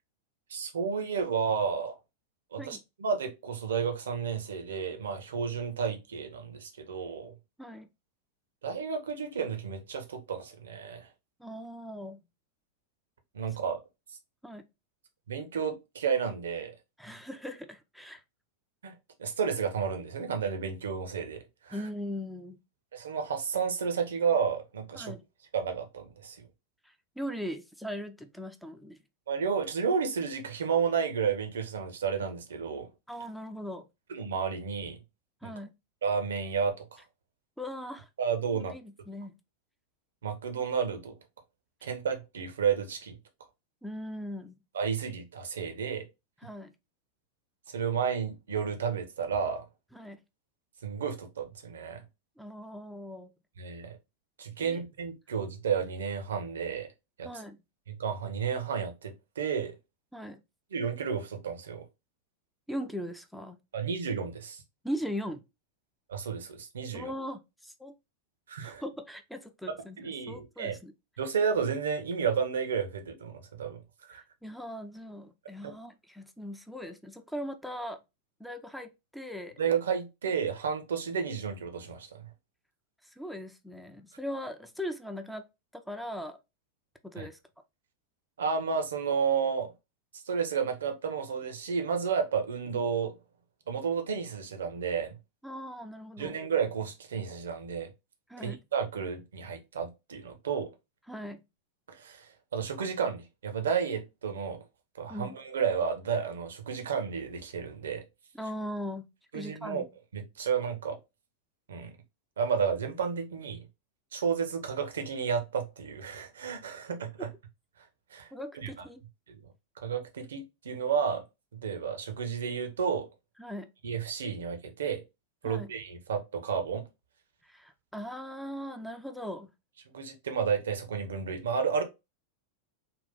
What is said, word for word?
そういえば、私、はい。今でこそ大学さんねん生で、まあ、標準体型なんですけど、はい。大学受験の時めっちゃ太ったんですよね。ああ、そなんか、はい。勉強嫌いなんで、ストレスが溜まるんですよね、簡単に勉強のせいで。うーん。でその発散する先が、なんか食はい。しかなかったんですよ。料理されるって言ってましたもんね。まあ、料、ちょっと料理する時間暇もないぐらい勉強してたので、ちょっとあれなんですけど、ああ、なるほど。周りに、なんか、はい。ラーメン屋とか、うわあ、あドーナツ、いいですね。マクドナルドとか、ケンタッキーフライドチキンとか、うーん。ありすぎたせいで、はい。それを毎夜食べてたら、はい。すんごい太ったんですよね。ああ、ね受え、験勉強自体はにねんはんで、やつ、はい。にねんはん、にねんはんやってって、はい。じゅうよんキロが太ったんですよ。よんキロですか？ あ、にじゅうよんです。にじゅうよん。あ、そうです、そうです。にじゅうよん。ああ、そう。いや、ちょっと、すみません。相に、ね、当ですね。女性だと全然意味わかんないぐらい増えてると思うんですよ、多分。いやー、じゃあ、いやー、いや、でもすごいですね。そこからまた大学入って、大学入って半年でにじゅうよんキロ落としましたね。すごいですね。それはストレスがなくなったからってことはい。ですか？ああ、まあ、その、ストレスがなくなったのもそうですし、まずはやっぱ運動、もともとテニスしてたんで、ああ、なるほ10ど。年ぐらい公式テニスしてたんで、テはい。ニスサークルに入ったっていうのと、はい。あと食事管理。やっぱダイエットのやっぱうん。半分ぐらいはだ、あの、食事管理でできてるんで、ああ、食食事も事管理。めっちゃなんか、うん。あ、まあだから全般的に超絶科学的にやったっていう科学的。科学的っていうのは、例えば食事で言うと、はい。イーエフシー に分けて、プロはい。テイン、ファット、カーボン。ああ、なるほど。食事ってまあ大体そこに分類。まあある、ある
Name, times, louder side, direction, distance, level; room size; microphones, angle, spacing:
voice 1, 0.5-2.0 2.5-7.3 8.6-11.1 13.3-13.8 15.3-16.7 18.8-18.9 19.2-21.8 22.9-25.1 25.5-26.4 29.3-32.9 34.1-35.0 35.4-35.5 36.0-37.0 38.2-38.7 40.2-41.1 41.8-43.2 44.7-46.0 47.7-49.6 50.8-52.0 53.6-54.0 54.4-56.9 57.2-57.3 57.9-59.7 60.7-61.8 63.7-64.6 66.1-67.1 68.5-68.8 70.0-70.7 71.2-73.8 74.1-74.2 75.6-75.7 79.6-82.3 87.2-87.3 88.4-89.7 90.3-93.1 93.7-95.2 96.2-97.9 98.4-100.7 101.9-104.6 105.0-108.0 109.3-109.8 110.1-111.0 111.7-111.9 112.4-113.6 114.1-117.3 118.1-118.3 118.5-118.7 119.3-119.4 119.8-121.2 121.6-123.1 123.8-125.0 125.4-126.8 129.9-131.8, right 6 dB, 65° right, 0.8 m, -31 dB
voice 2, 11.4-12.2 14.4-14.6 17.0-18.2 21.7-22.6 24.9-25.2 26.8-29.0 33.1-33.9 35.4-35.7 37.6-38.1 38.5-39.3 43.8-44.6 46.4-46.7 49.9-50.2 52.4-53.3 54.6-54.8 57.2-57.6 60.1-60.4 62.7-63.6 64.8-65.4 66.9-67.9 68.6-70.9 74.1-78.0 78.4-79.5 83.0-85.4 85.7-86.4 87.0-87.4 95.4-96.4 98.3-98.6 101.1-101.4 105.1-105.4 108.3-109.1 109.3-109.9 118.3-119.0 123.4-123.7 125.4-125.7 127.4-129.5, equal, ahead, 0.5 m, -39 dB
3.8 x 2.4 x 3.7 m
figure-of-eight pair, 90°, 0 cm